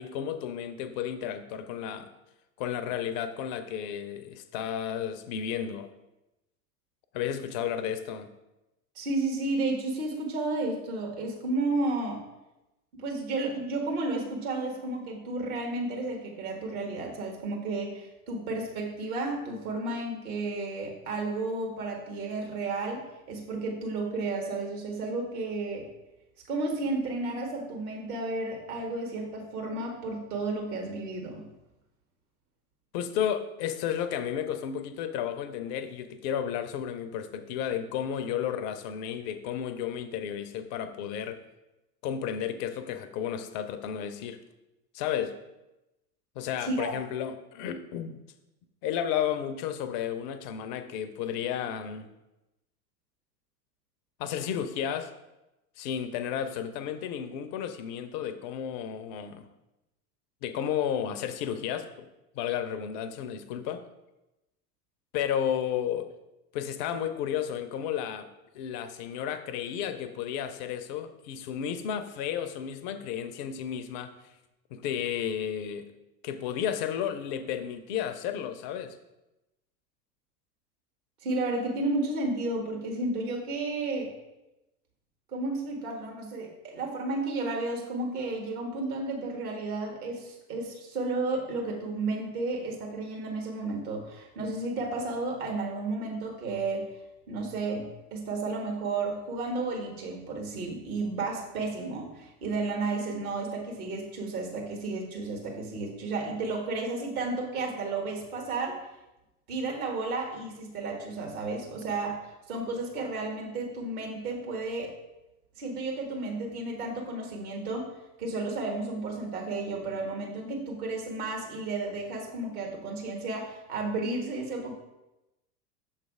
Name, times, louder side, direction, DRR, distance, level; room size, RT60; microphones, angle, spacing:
voice 1, 0.0-2.1 2.6-5.9 7.1-8.3 32.9-41.4 42.0-44.4 44.9-45.4 46.4-48.2 48.8-52.1 54.2-55.1 55.8-59.5 60.4-62.1 62.3-63.8 65.1-66.1 66.5-68.3 68.5-74.1 74.7-75.9 76.2-79.0, left 9 dB, 30° left, 9 dB, 0.4 m, -32 dB
voice 2, 9.0-12.2 13.0-23.0 23.3-25.9 26.5-31.5 46.6-46.9 81.2-84.1 85.3-96.9 97.3-108.8 109.5-112.2 112.5-114.9 115.6-117.9 118.2-124.7, right 2 dB, 65° right, 1 dB, 1.6 m, -32 dB
6.4 x 3.2 x 4.7 m, 0.97 s
figure-of-eight pair, 85°, 47 cm